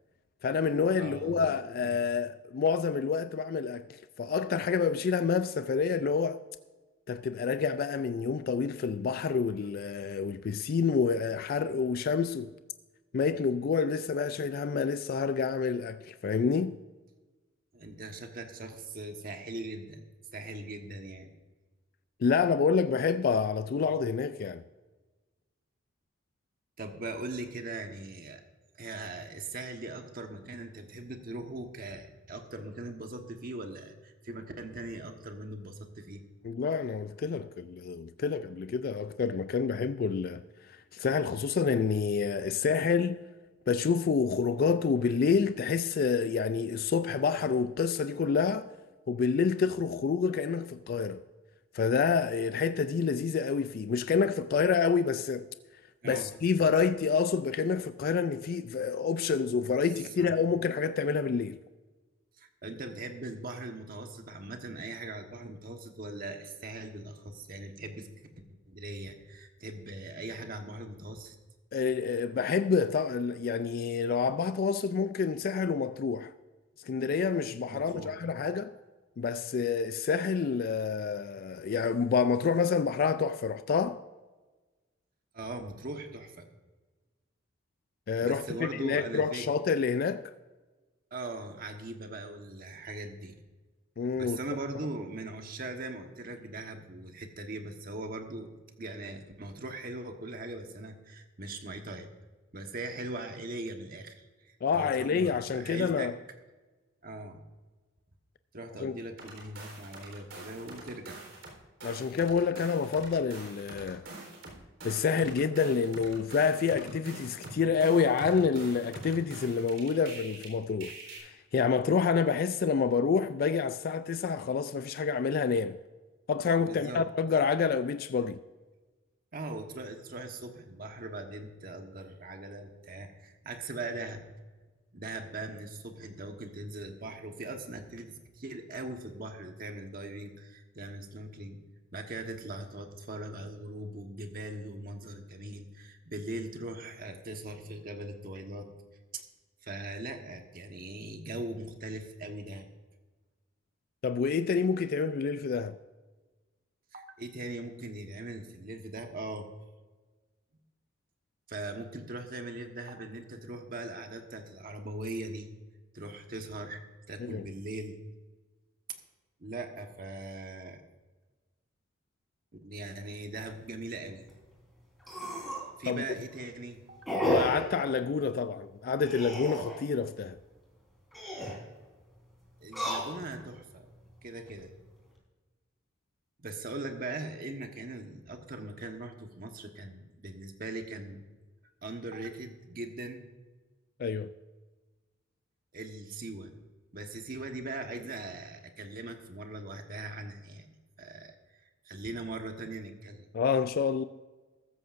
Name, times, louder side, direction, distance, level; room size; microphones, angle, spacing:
voice 1, 0.4-6.4 7.1-12.5 13.1-16.8 22.2-24.6 36.4-40.4 40.9-43.2 43.7-48.7 49.1-51.2 51.7-55.5 56.0-61.6 71.7-76.3 76.8-78.7 79.2-84.0 88.1-88.4 88.8-90.3 94.0-94.4 104.6-106.2 108.8-109.0 111.8-114.1 114.8-120.9 121.2-125.8 126.3-128.4 154.0-155.8 167.2-167.4 175.9-176.0 177.2-180.4 194.0-194.3 203.3-204.0, left 5 dB, 50° left, 0.3 m, -28 dB
voice 2, 1.0-1.5 1.8-2.0 17.7-20.0 20.3-21.3 26.8-28.4 28.8-36.2 56.0-56.3 60.0-60.3 62.4-68.1 68.7-71.3 77.7-78.2 78.4-78.6 85.3-86.4 88.2-89.5 91.1-93.3 94.1-98.5 98.8-102.1 102.5-106.1 107.0-107.4 108.5-111.2 126.6-127.0 129.3-134.2 134.9-141.6 141.9-148.7 149.1-149.2 149.6-152.7 156.9-159.5 161.5-165.5 165.9-166.8 167.1-168.0 169.4-170.8 172.6-174.2 175.8-177.0 182.6-183.9 184.2-184.7 186.4-191.2 191.8-193.2 195.7-196.5 196.9-201.4 201.8-203.3, right 2 dB, 50° right, 1.3 m, -40 dB
sound 1, 109.2-111.5 111.8-120.5 120.8-121.2, right 2 dB, 75° right, 3.9 m, -45 dB
sound 2, 173.3-173.5 174.0-174.1 174.3-174.4 175.0-175.7 176.1-176.4 177.1-177.7 179.0-179.8 181.0-181.6 182.6-183.4 184.1-184.6, equal, ahead, 4.0 m, -32 dB
14.5 x 13.5 x 2.6 m
head